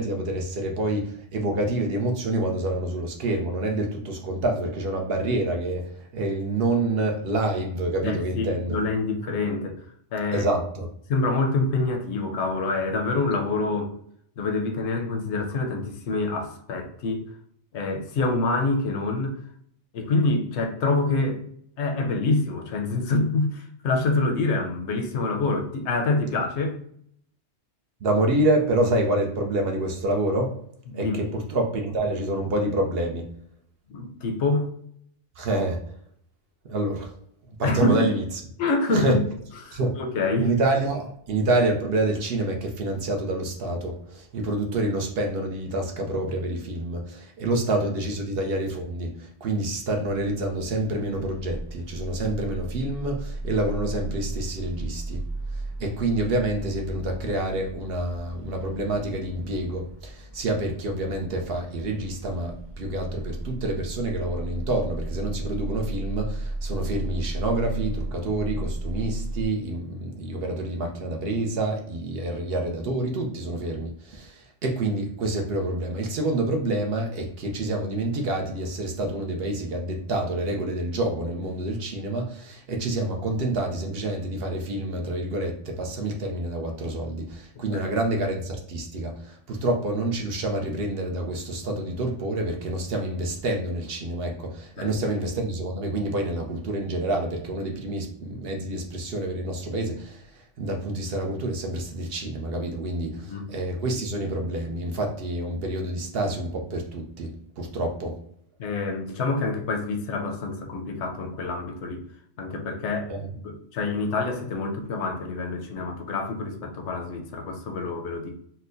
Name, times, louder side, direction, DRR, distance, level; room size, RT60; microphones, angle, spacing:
voice 1, 0.0-8.8 10.3-10.9 28.0-30.5 30.9-33.3 35.4-35.8 36.6-37.1 37.6-38.2 38.9-39.2 39.7-39.9 40.4-55.2 55.8-100.2 100.6-108.2 113.1-113.3, right 2 dB, 60° right, 3 dB, 0.8 m, -27 dB
voice 2, 8.0-9.8 10.1-10.5 11.1-13.9 14.4-17.2 17.7-19.4 19.9-21.4 21.8-26.8 30.9-31.3 33.9-34.7 37.6-38.1 38.6-39.3 39.6-40.5 47.5-47.6 87.7-87.9 94.8-95.2 103.2-103.5 108.6-112.0 112.4-113.1 113.4-118.4, left 3 dB, 75° left, 4 dB, 0.9 m, -26 dB
sound 1, 49.8-69.5, right 2 dB, 20° right, 0.8 m, -35 dB
4.2 x 2.1 x 2.5 m, 0.67 s
omnidirectional pair, 1.2 m